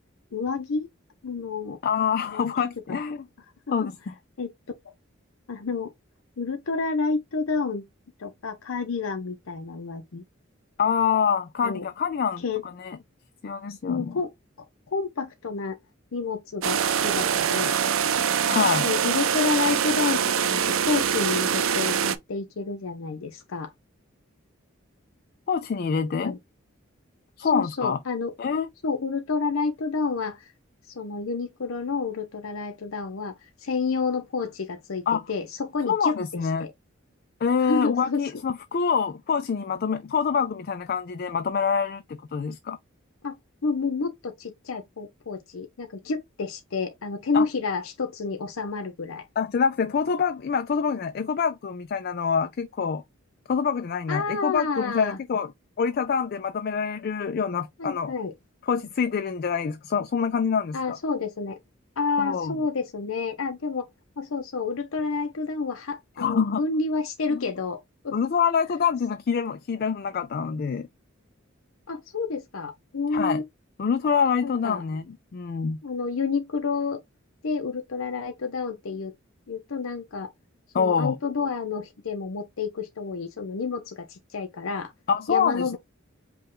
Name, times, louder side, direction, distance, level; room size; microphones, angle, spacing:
voice 1, 0.3-0.9 1.2-1.8 2.3-3.0 3.8-3.9 4.4-4.5 4.8-4.9 5.5-5.9 6.4-7.8 8.2-10.2 11.6-11.9 12.4-12.6 13.9-14.3 14.6-15.8 16.1-17.8 18.5-18.6 18.8-23.7 26.2-26.4 27.4-28.3 28.8-30.5 30.9-36.2 36.6-36.7 37.6-38.2 43.2-43.4 43.6-49.3 54.1-55.2 57.8-58.3 60.7-61.6 62.0-63.9 64.2-68.2 71.9-73.4 74.4-74.8 75.8-77.0 77.4-79.1 79.5-80.3 80.8-84.9 85.3-85.8, left 4 dB, 85° left, 0.7 m, -29 dB
voice 2, 1.8-3.2 3.7-4.1 10.8-12.4 12.8-13.0 13.4-14.2 18.5-18.9 25.5-26.4 27.4-28.0 28.4-28.7 35.1-35.2 35.9-36.7 37.4-42.8 47.3-47.4 49.4-53.0 53.5-55.5 55.8-58.1 58.7-61.0 62.2-62.6 66.2-66.6 67.3-67.4 68.1-70.9 73.1-73.4 73.8-75.8 80.7-81.1 85.1-85.8, left 6 dB, 45° left, 0.4 m, -26 dB
Minigun Burst Audio, 16.6-22.2, right 8 dB, 80° right, 0.5 m, -24 dB
5.4 x 2.4 x 3.7 m
head